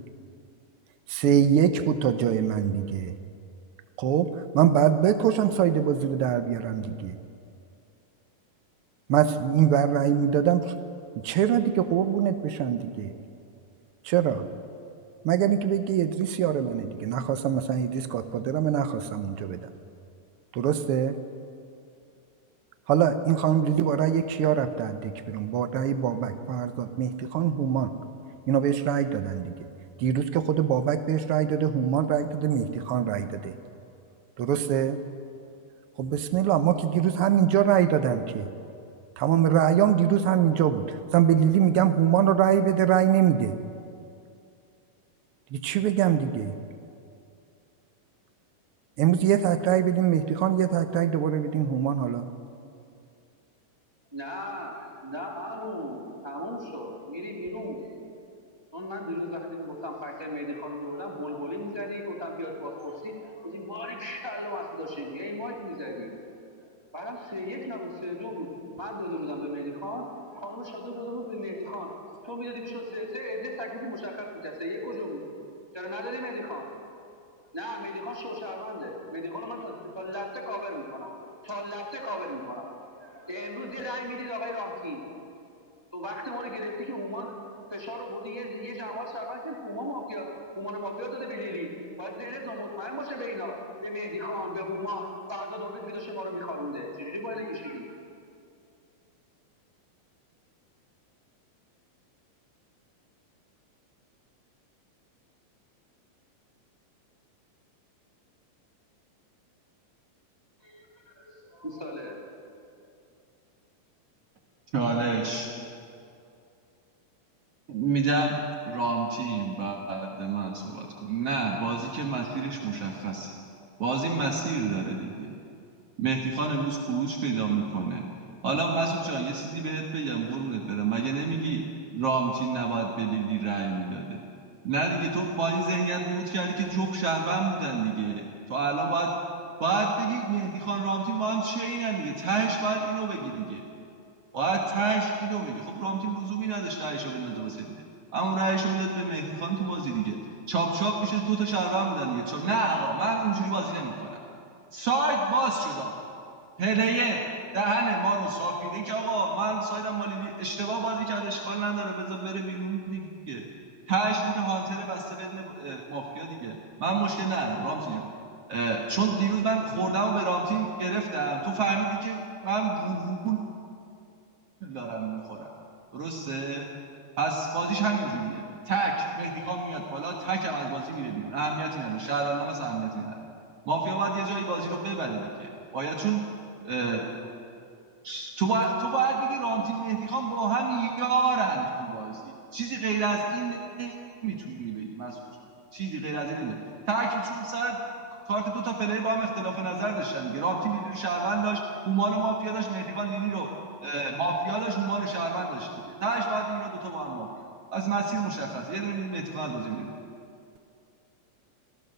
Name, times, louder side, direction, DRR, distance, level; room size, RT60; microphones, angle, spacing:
voice 1, 1.1-3.1 4.0-4.3 4.5-7.1 9.1-10.6 11.2-13.1 14.1-14.4 15.2-19.6 20.6-21.1 22.9-27.9 28.5-29.5 30.0-33.5 34.4-35.0 36.0-38.4 39.2-40.8 41.1-43.5 45.5-46.5 49.0-52.3, right 9 dB, 80° right, 9 dB, 1.2 m, -23 dB
voice 2, 54.1-57.9 58.7-66.1 66.9-68.5 68.7-75.2 75.7-76.7 77.5-85.0 85.9-87.4 87.7-90.3 90.6-91.7 92.0-93.6 93.8-97.9 110.6-112.2, left 1 dB, 10° right, -1 dB, 2.2 m, -36 dB
voice 3, 114.7-115.5 117.7-118.4 118.7-123.3 123.8-125.3 126.0-128.1 128.4-131.6 131.9-134.2 134.6-139.1 139.6-143.6 144.3-147.7 148.1-150.2 150.5-154.2 154.7-156.0 156.6-157.2 157.5-163.5 163.9-168.1 168.5-173.4 174.6-175.5 175.9-176.7 177.2-183.2 183.7-186.2 186.6-187.1 188.0-193.9 194.2-195.2 195.7-196.6 196.9-197.8 198.1-201.6 201.9-203.5 203.8-207.4 207.7-209.9, right 4 dB, 55° right, 0 dB, 2.3 m, -28 dB
27.0 x 16.0 x 6.7 m, 2.5 s
omnidirectional pair, 3.8 m